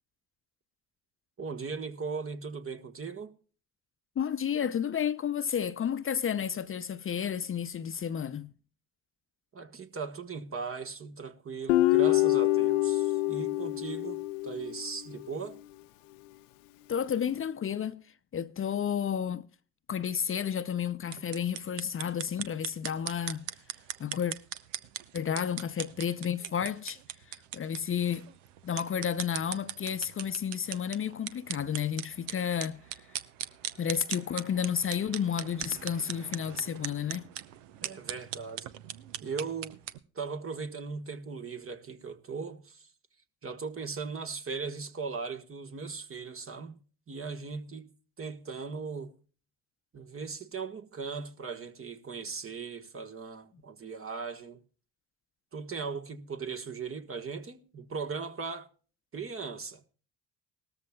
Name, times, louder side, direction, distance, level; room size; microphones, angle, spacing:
voice 1, 1.4-3.3 9.5-15.6 37.8-38.7 39.2-39.8 40.1-42.9 43.4-46.8 47.1-47.9 48.2-49.1 49.9-54.6 55.5-58.7 59.1-59.8, right 5 dB, 35° right, 1.5 m, -38 dB
voice 2, 4.2-8.5 16.9-18.0 18.3-19.4 19.9-23.5 24.0-24.3 25.1-27.0 27.3-28.3 28.6-32.8 33.8-37.2, left 8 dB, 35° left, 0.7 m, -31 dB
Guitar, 11.7-15.0, left 17 dB, 85° left, 0.6 m, -26 dB
sound 1, 21.0-40.0, right 12 dB, 85° right, 0.7 m, -40 dB
18.5 x 13.5 x 2.3 m
hypercardioid pair, 55°, 37 cm